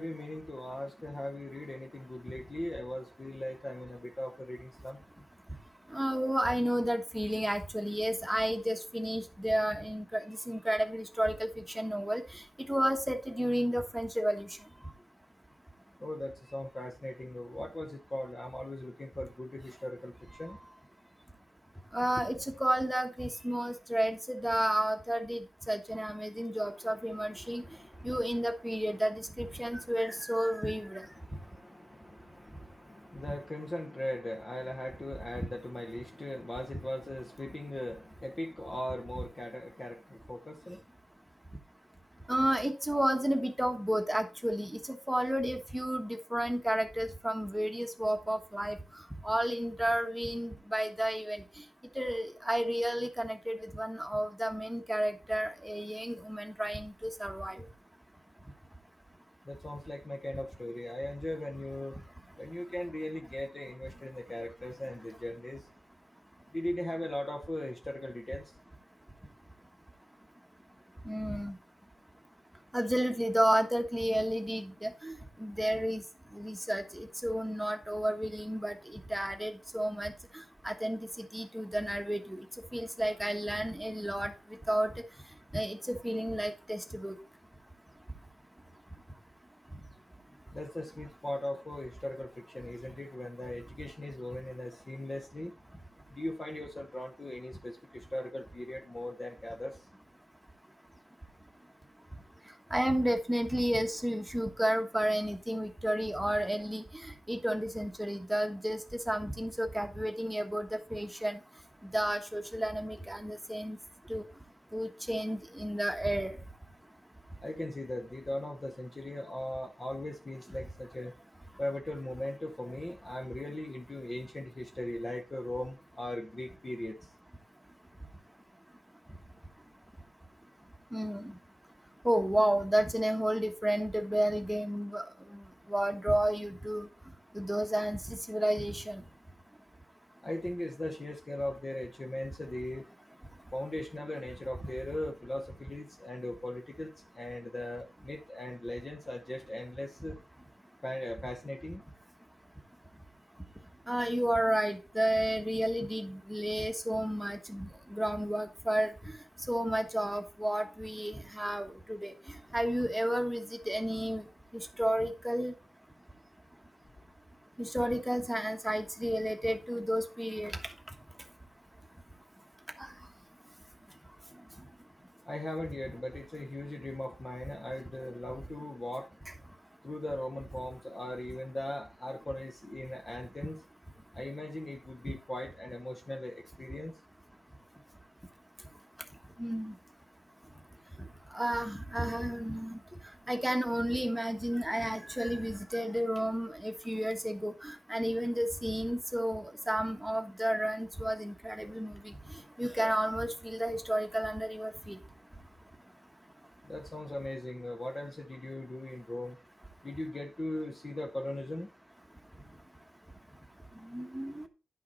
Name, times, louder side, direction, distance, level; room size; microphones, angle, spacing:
voice 1, 0.0-5.0 16.0-20.6 26.6-28.2 29.6-29.9 30.4-30.6 31.1-40.8 59.4-62.0 62.4-65.7 66.5-68.5 90.5-95.5 96.1-99.8 117.4-121.2 121.6-127.0 140.2-142.9 143.5-150.2 150.8-151.8 175.3-179.1 179.8-183.6 184.1-187.0 206.6-209.4 209.8-211.7, left 1 dB, 20° left, 0.9 m, -39 dB
voice 2, 5.9-12.2 12.7-14.5 20.4-20.6 21.9-27.6 28.0-31.0 35.3-35.5 42.3-48.8 49.2-51.4 51.9-57.6 71.0-71.6 72.7-76.0 76.3-80.1 80.6-82.5 82.7-84.3 84.7-84.9 85.5-87.1 102.7-111.4 111.8-113.8 114.1-114.2 114.7-116.3 130.9-131.3 132.0-135.0 135.3-136.9 137.3-139.0 153.9-159.2 159.5-162.1 162.5-164.3 164.5-165.5 167.6-170.7 172.8-172.9 189.4-189.7 191.3-192.8 193.3-202.1 202.6-205.0 213.8-214.5, right 1 dB, 5° right, 1.3 m, -32 dB
11.0 x 5.7 x 4.2 m
wide cardioid pair, 155°, 0 cm